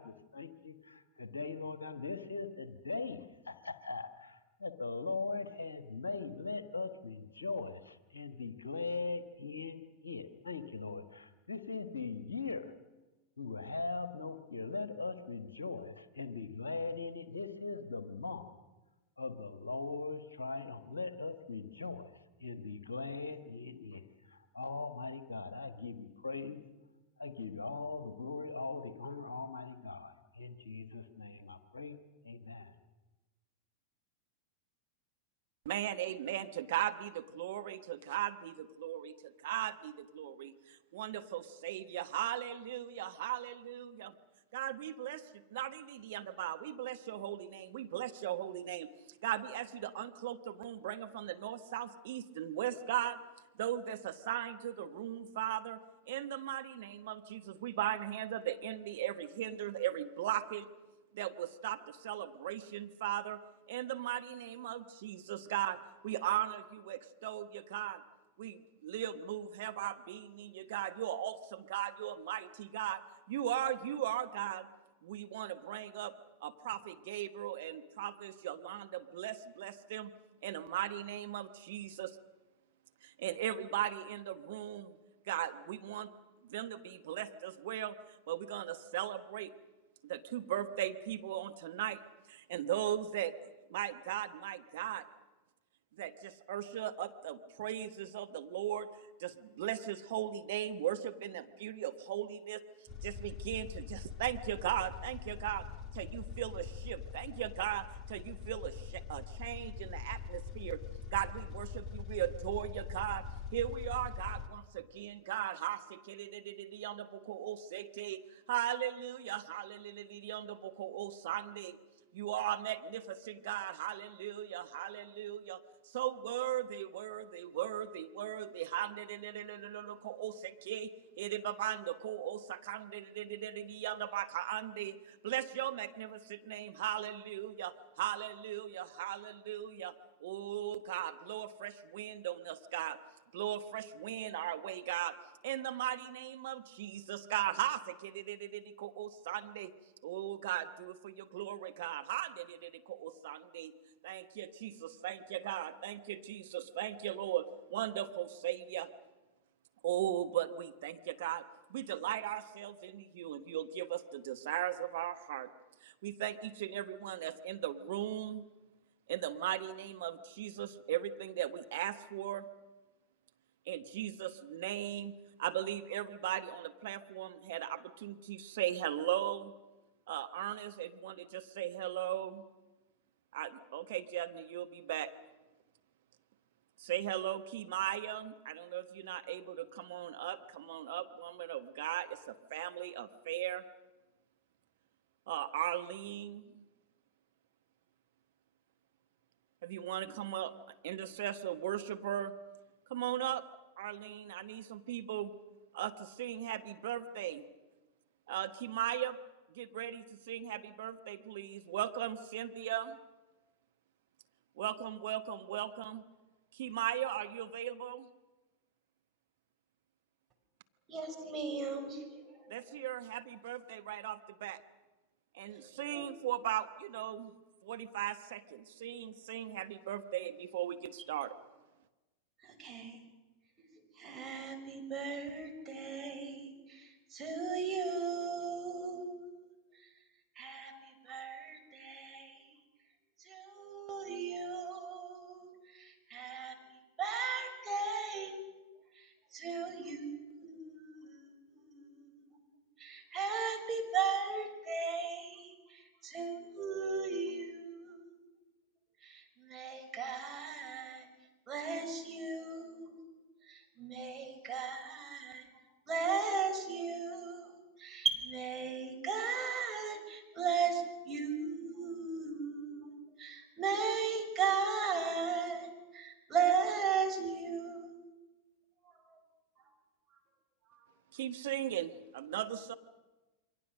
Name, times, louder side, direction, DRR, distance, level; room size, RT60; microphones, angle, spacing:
voice 1, 0.0-12.7 13.4-18.5 19.2-22.1 22.4-26.6 27.2-32.0 32.2-32.8, left 4 dB, 75° left, 10 dB, 1.4 m, -40 dB
voice 2, 35.6-44.2 44.5-45.3 45.5-48.9 49.2-53.2 53.6-55.8 56.1-60.7 61.1-68.0 68.4-73.0 73.3-74.7 75.0-76.1 76.4-80.1 80.4-82.2 83.0-85.0 85.3-86.1 86.5-88.0 88.3-89.5 90.0-92.0 92.3-93.3 93.7-95.1 95.9-98.9 99.2-102.6 103.0-105.7 105.9-110.8 111.1-113.2 113.5-121.8 122.1-125.6 125.9-139.9 140.2-143.0 143.3-145.2 145.4-149.7 150.0-153.7 154.0-158.9 159.8-165.5 165.8-168.4 169.1-172.5 173.7-179.5 180.1-182.4 183.3-185.1 186.8-193.6 195.3-196.6 199.6-200.5 200.8-202.3 202.9-203.5 203.8-205.3 205.7-207.4 208.3-209.2 209.5-213.0 214.6-216.0 216.5-218.1 222.5-224.6 225.3-227.3 227.6-231.3 281.1-282.7, right 12 dB, 55° right, 9 dB, 1.2 m, -38 dB
sound 1, 102.9-114.5, left 7 dB, 25° left, 2.5 m, -43 dB
voice 3, 220.9-222.6 225.5-226.1 232.4-233.0 234.0-239.5 240.4-242.5 243.2-248.3 248.9-252.3 252.8-258.2 259.0-261.1 261.5-263.1 263.5-265.5 265.9-278.0 279.1-279.2, right 5 dB, 25° right, 3 dB, 5.8 m, -37 dB
28.0 x 23.5 x 6.5 m, 1.1 s
figure-of-eight pair, 90°, 0 cm